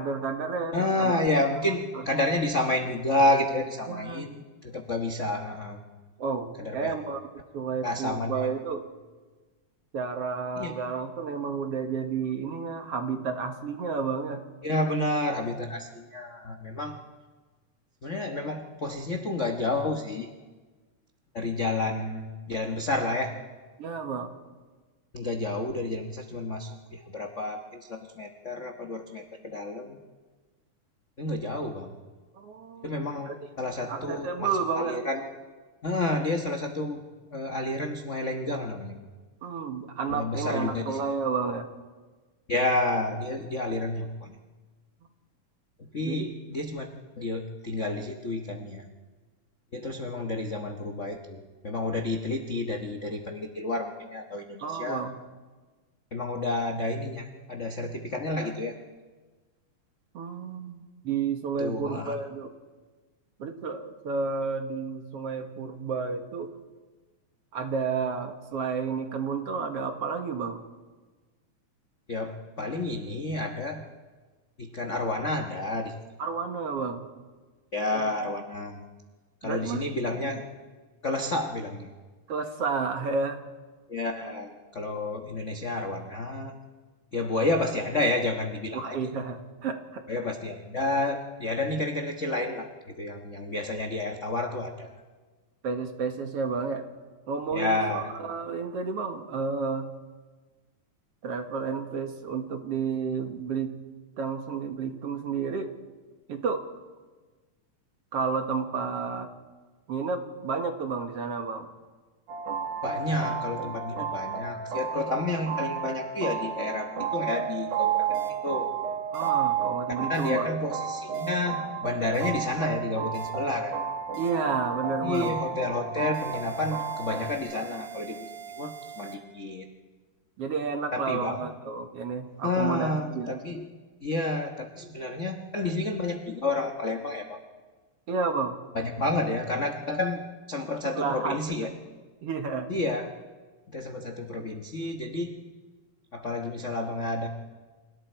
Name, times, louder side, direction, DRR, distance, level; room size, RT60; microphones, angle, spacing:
voice 1, 0.0-1.2 1.9-2.3 3.9-4.3 6.2-8.9 9.9-14.4 23.8-24.3 32.3-33.4 33.9-35.0 39.4-41.7 46.0-46.3 51.8-52.0 54.6-55.1 60.1-62.5 63.4-66.5 67.5-70.6 76.2-77.1 77.9-78.0 79.4-80.4 82.3-83.4 88.7-90.0 95.6-96.8 97.3-99.9 101.2-103.7 104.2-105.7 106.3-106.6 108.1-109.3 109.9-111.7 119.1-120.5 124.2-125.4 130.4-133.4 138.1-138.6 140.8-141.7 142.2-142.7, right 5 dB, 55° right, 5 dB, 2.3 m, -31 dB
voice 2, 0.7-5.8 6.6-6.9 7.8-8.4 10.6-10.7 14.6-17.0 18.0-20.3 21.3-23.3 25.1-30.0 31.2-32.0 32.8-33.3 33.6-35.2 35.8-37.0 37.3-39.0 40.1-41.0 42.5-44.4 45.9-46.9 47.2-48.9 49.7-55.0 56.1-58.8 61.6-62.1 72.1-73.8 74.6-76.0 77.7-78.8 79.4-80.4 81.0-81.9 83.9-86.5 87.1-89.0 90.1-94.9 97.5-98.1 112.8-118.2 118.4-118.7 120.1-123.7 125.0-129.7 130.9-131.5 132.4-133.7 134.0-137.4 138.7-140.2 140.5-141.7 142.7-143.1 143.7-145.4 146.1-147.3, left 2 dB, 65° left, 4 dB, 0.7 m, -30 dB
sound 1, 112.3-127.3, right 7 dB, 90° right, 3.5 m, -32 dB
sound 2, 118.1-118.3 119.1-119.3 120.1-120.3 121.1-121.3 122.1-122.3 123.1-123.3 124.1-124.3 125.1-125.3 126.1-129.2, right 8 dB, 75° right, 4.4 m, -43 dB
29.0 x 27.0 x 4.5 m, 1.3 s
omnidirectional pair, 3.5 m